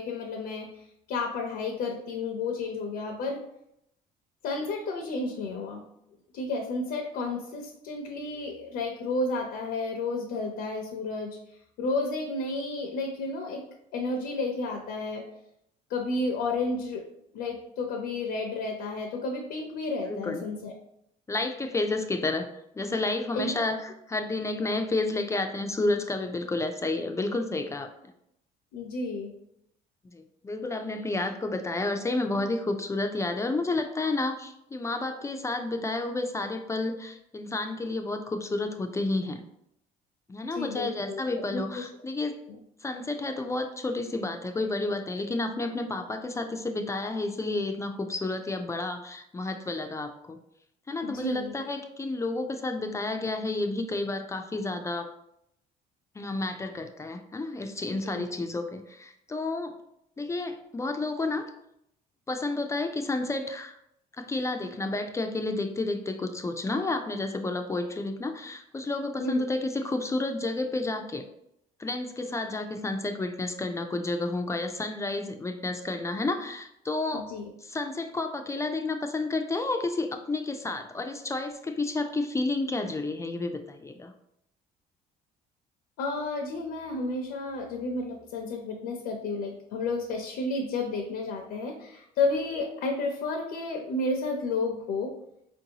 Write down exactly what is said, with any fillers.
कि मतलब मैं क्या पढ़ाई करती हूँ वो चेंज हो गया, पर सनसेट कभी चेंज नहीं हुआ। ठीक है, सनसेट कंसिस्टेंटली लाइक रोज़ आता है, रोज़ ढलता है सूरज, रोज़ एक नई लाइक यू नो एक एनर्जी लेके आता है। कभी ऑरेंज लाइक तो कभी रेड रहता है, तो कभी पिंक भी रहता है बिल्कुल। सनसेट। लाइफ के फेजेस की तरह, जैसे लाइफ हमेशा एग्ज़ैक्टली। हर दिन एक नए फेज लेके आते हैं, सूरज का भी बिल्कुल ऐसा ही है। बिल्कुल सही कहा आपने। जी। जी, बिल्कुल आपने अपनी याद को बताया और सही में बहुत ही खूबसूरत याद है और मुझे लगता है ना कि माँ-बाप के साथ बिताए हुए सारे पल इंसान के लिए बहुत खूबसूरत होते ही हैं। है ना? जी, वो चाहे बिल्कुल, जैसा भी पल हो। बिल्कुल। देखिए सनसेट है तो बहुत छोटी-सी बात है, कोई बड़ी बात नहीं, लेकिन आपने अपने पापा के साथ इसे बिताया है इसीलिए ये इतना खूबसूरत या बड़ा महत्व लगा आपको। है ना? तो मुझे जी, लगता है कि किन लोगों के साथ बिताया गया है ये भी कई बार काफ़ी ज़्यादा अ, मैटर करता है, है ना? इस ची इन सारी चीज़ों पे। तो देखिए बहुत लोगों को ना पसंद होता है कि सनसेट अकेला देखना, बैठ के अकेले देखते-देखते कुछ सोचना या आपने जैसे बोला पोएट्री लिखना। कुछ लोगों को पसंद होता हुँ, है किसी खूबसूरत जगह पे जाके, फ्रेंड्स के साथ जाके सनसेट विटनेस करना कुछ जगहों का या सनराइज़ विटनेस करना, है ना? तो जी। सनसेट को आप अकेला देखना पसंद करते हैं या किसी अपने के साथ? और इस चॉइस के पीछे आपकी फीलिंग क्या जुड़ी है, ये भी बताइएगा? अ, जी, मैं हमेशा जब भी मतलब सनसेट विटनेस करती हूँ लाइक हम लोग स्पेशली जब देखने जाते हैं, तभी आई प्रेफ़र कि मेरे साथ लोग हो।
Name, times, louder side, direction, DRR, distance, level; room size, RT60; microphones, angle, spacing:
voice 1, 0.0-3.4 4.4-5.9 6.3-11.4 11.8-13.6 13.9-15.2 15.9-17.1 17.3-20.7 23.3-23.6 28.7-29.3 40.5-41.2 41.5-41.9 42.5-42.6 51.0-51.6 58.0-58.2 69.2-69.5 77.1-77.5 86.0-95.1, left 3 dB, 80° left, 1 dB, 0.6 m, -31 dB
voice 2, 20.1-20.4 21.3-22.5 22.7-28.1 30.1-39.4 40.3-42.4 42.8-50.4 50.9-55.1 56.2-59.8 60.2-61.5 62.3-63.8 64.2-71.2 71.8-77.3 77.6-84.1, left 2 dB, 15° left, 6 dB, 0.3 m, -31 dB
4.5 x 2.6 x 2.8 m, 0.77 s
cardioid pair, 110°, 17 cm